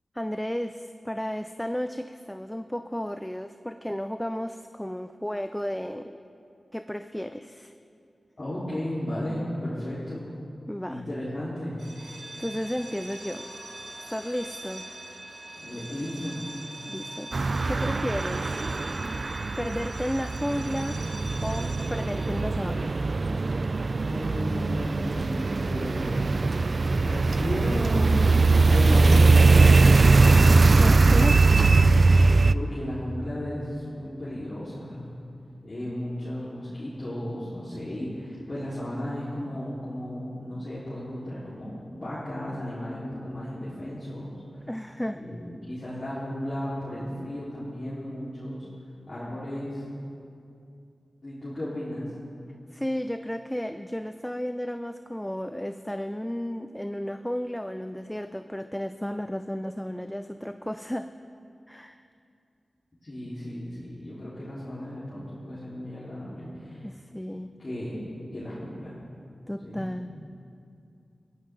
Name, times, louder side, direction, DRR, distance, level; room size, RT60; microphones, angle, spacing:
voice 1, 0.1-6.2 6.7-7.7 10.7-11.1 12.0-13.5 14.1-14.9 16.9-18.6 19.6-21.0 21.4-23.0 30.8-31.5 44.7-45.2 52.7-61.1 61.7-62.0 66.8-67.5 69.5-70.1, equal, 5° left, 9 dB, 0.5 m, -33 dB
voice 2, 8.4-10.2 10.8-11.8 15.5-16.4 24.1-26.4 26.7-28.2 28.7-30.3 32.0-35.1 35.6-44.7 45.1-48.7 49.0-49.8 51.2-52.1 63.0-66.9 67.6-68.0 68.3-68.9 69.6-69.9, left 1 dB, 40° left, -11 dB, 4.3 m, -34 dB
School Bell, 11.7-23.4, right 1 dB, 85° right, 4.9 m, -43 dB
sound 1, 17.3-32.5, right 3 dB, 55° right, 0.4 m, -21 dB
21.0 x 15.0 x 3.9 m, 2.5 s
wide cardioid pair, 80°, 0 cm